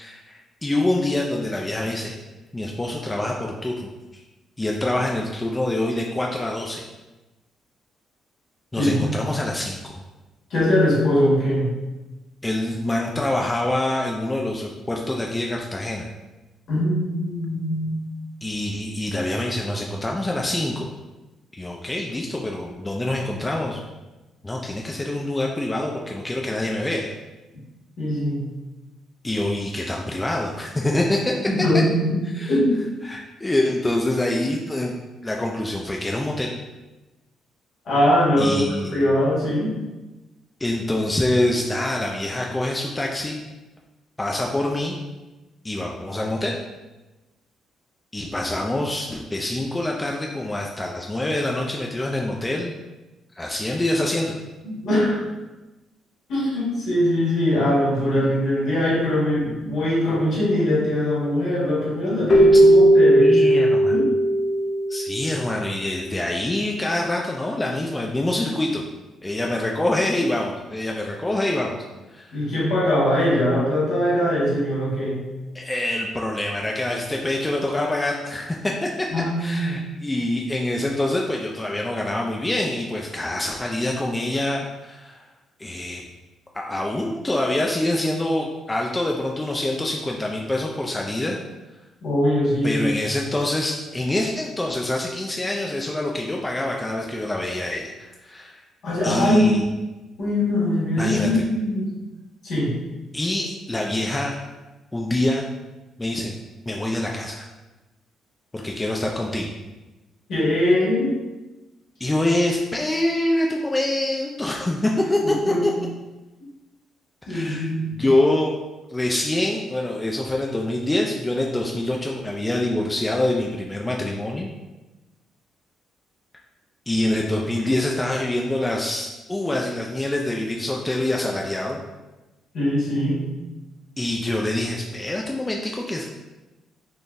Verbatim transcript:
Y hubo un día en donde la vieja me dice, mi esposo trabaja por turno y él trabaja en el turno de hoy de cuatro a doce. Nos sí. encontramos a las cinco. ¿Qué hacía el esposo? ¿Qué? El man trabajaba en uno de los puertos de aquí de Cartagena. Mm. Y, y la vieja me dice, nos encontramos a las cinco. Y yo, ok, listo, pero ¿dónde nos encontramos? No, tiene que ser en un lugar privado porque no quiero que nadie me vea. Sí. Y yo, ¿y qué tan privado? Y entonces ahí la conclusión fue que era un motel. Ah, no, y privado, sí. Entonces, nada, la vieja coge su taxi, pasa por mí y vamos al motel. Y pasamos de cinco de la tarde como hasta las nueve de la noche metidos en el motel, haciendo y deshaciendo. Sí, sí, sí, aventuralmente el día ahí, pero muy, muy con mucha iniciativa de la mujer, la primera salida de un motel. Sí, hermano. Sí, hermano, y de ahí cada rato, ¿no? La misma, el mismo circuito. Ella me recoge y vamos, ella me recoge y vamos. ¿Y quién pagaba ella? ¿La plata era del señor o qué? El problema era que a este pecho le tocaba pagar. Y en ese entonces, pues yo todavía no ganaba muy bien. Y pues cada salida con ella, eh, aún todavía siguen siendo alto, de pronto unos ciento cincuenta mil pesos por salida. Obvio, sí. Pero en ese entonces, en ese entonces, hace quince años, eso era lo que yo pagaba cada vez que yo la veía a ella. Y, imagínate. Sí. Y la vieja un día me dice, me voy de la casa porque quiero estar contigo. ¿Qué? Y yo, espérate un momento. Yo recién, bueno, eso fue en el dos mil diez, yo en el dos mil ocho me había divorciado de mi primer matrimonio. Y en el dos mil diez estaba viviendo las uvas y las mieles de vivir soltero y asalariado. Sí, sí. Y yo le dije, espérate un momentico que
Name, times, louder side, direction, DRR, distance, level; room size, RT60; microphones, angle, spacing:
voice 1, 0.0-2.2 2.5-4.2 4.6-6.8 8.7-10.0 12.4-16.1 18.4-20.9 21.5-23.8 24.4-27.1 29.2-31.3 32.3-32.6 33.0-34.9 35.2-36.5 38.4-39.0 40.6-43.4 44.2-45.0 45.6-46.6 48.1-52.7 53.4-54.3 62.5-62.6 63.2-64.0 64.9-68.8 69.2-71.8 72.1-72.4 75.5-79.1 79.4-85.2 85.6-86.0 86.5-91.4 92.6-98.6 99.0-99.6 101.0-101.4 103.1-104.4 104.9-105.5 106.0-106.3 106.7-107.5 108.5-109.5 112.0-115.7 117.3-118.5 118.9-124.5 126.9-131.8 134.0-136.1, left 1 dB, 15° left, -1 dB, 0.3 m, -25 dB
voice 2, 8.8-9.1 10.5-11.7 16.7-17.9 28.0-28.4 31.5-32.2 32.5-32.8 37.8-39.7 54.6-55.3 56.3-63.5 63.9-64.1 72.3-75.2 79.1-79.9 92.0-92.9 98.8-99.6 100.2-101.9 102.4-102.7 110.3-111.1 115.2-115.6 117.3-117.8 132.5-133.2, left 1 dB, 65° left, -5 dB, 1.4 m, -21 dB
Keyboard (musical), 62.3-65.5, right 1 dB, 40° left, 0.7 m, -16 dB
3.7 x 2.6 x 2.4 m, 1.1 s
cardioid pair, 90°, 0 cm